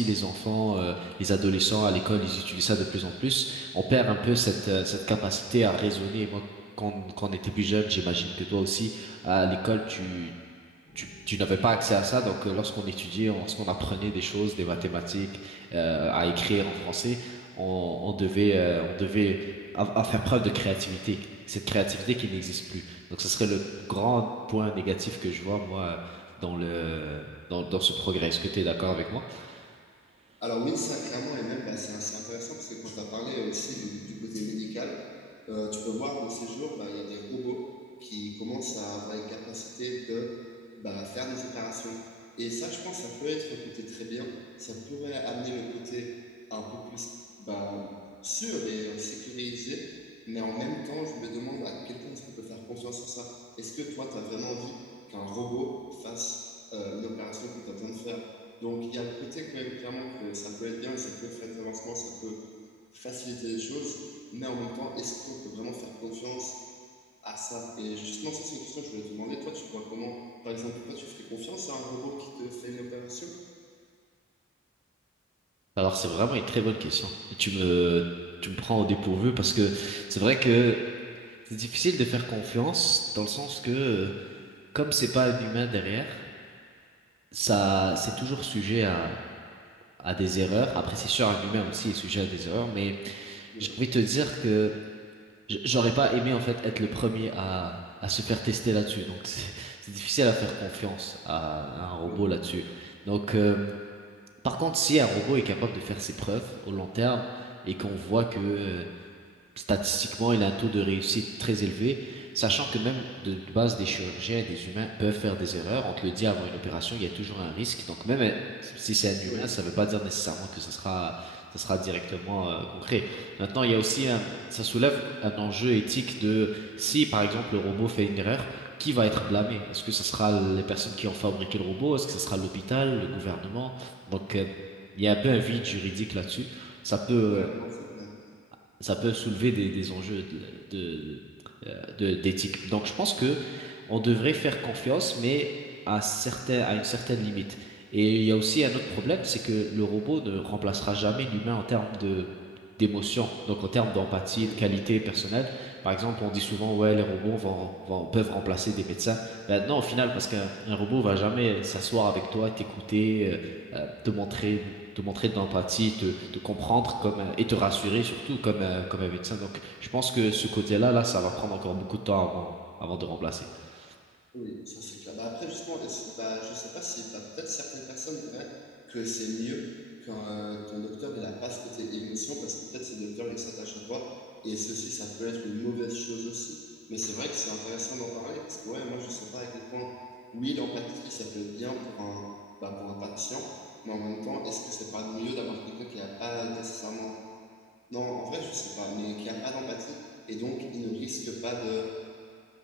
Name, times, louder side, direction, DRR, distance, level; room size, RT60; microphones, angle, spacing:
voice 1, 0.0-6.4 6.8-10.3 11.0-21.2 21.5-29.7 75.8-77.1 77.4-78.0 78.4-80.8 81.5-84.4 84.7-86.2 87.3-89.2 90.0-94.7 95.5-103.7 104.4-108.9 109.6-118.3 118.6-134.5 135.0-137.5 138.8-141.2 141.6-145.5 145.9-152.3 152.8-172.5 172.8-173.9, right 3 dB, 30° right, 6 dB, 0.4 m, -28 dB
voice 2, 10.9-11.4 30.4-35.0 35.5-37.7 38.0-40.3 40.7-42.0 42.4-44.3 44.6-46.1 46.5-47.1 47.4-47.9 48.2-49.8 50.3-53.3 53.6-54.8 55.1-56.4 56.7-58.3 58.6-62.4 62.9-64.0 64.3-66.6 67.2-70.1 70.4-73.3 93.5-93.8 102.0-102.3 119.2-119.5 124.3-124.7 137.3-138.1 154.4-154.6 174.3-178.5 178.9-179.7 180.0-184.1 184.4-186.6 186.9-189.9 190.3-192.2 192.6-193.5 193.8-197.2 197.9-200.0 200.3-202.0, left 1 dB, 35° left, 0 dB, 1.5 m, -36 dB
12.0 x 5.8 x 7.4 m, 2.1 s
head